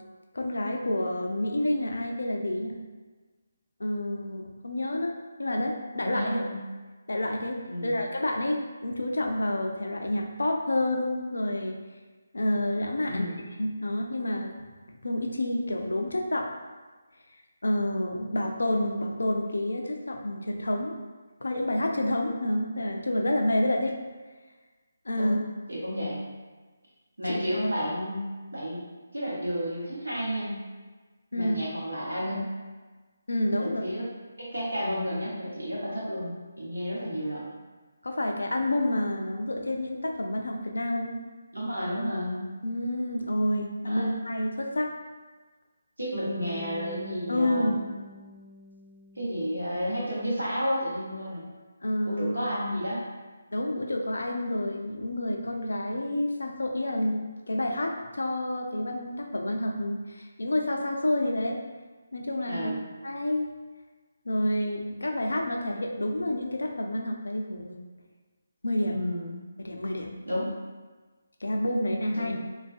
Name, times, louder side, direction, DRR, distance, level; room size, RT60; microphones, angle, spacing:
voice 1, 0.3-2.8 3.8-6.4 7.1-11.8 12.3-13.3 13.6-14.5 14.9-16.5 17.6-21.0 21.4-23.9 25.1-25.4 27.3-27.7 31.3-31.6 33.3-33.8 38.0-41.1 42.6-44.9 47.3-47.8 51.8-52.4 53.5-61.6 62.1-62.7 63.0-63.5 64.3-67.8 68.6-69.0 69.6-70.2 71.4-72.3, left 1 dB, 65° left, 2 dB, 0.3 m, -29 dB
voice 2, 6.0-6.5 7.7-8.0 13.0-13.4 25.1-25.4 25.7-26.2 27.2-28.8 29.1-30.6 31.3-32.5 33.6-34.0 34.4-37.5 41.5-42.4 43.8-44.1 46.0-47.7 49.2-51.4 52.0-53.0 62.5-62.8 68.8-69.3 70.3-70.5 72.1-72.3, equal, 75° right, -6 dB, 0.9 m, -31 dB
Bass guitar, 46.1-50.2, left 2 dB, 10° left, 0.6 m, -45 dB
2.3 x 2.2 x 2.4 m, 1.3 s
figure-of-eight pair, 150°, 0 cm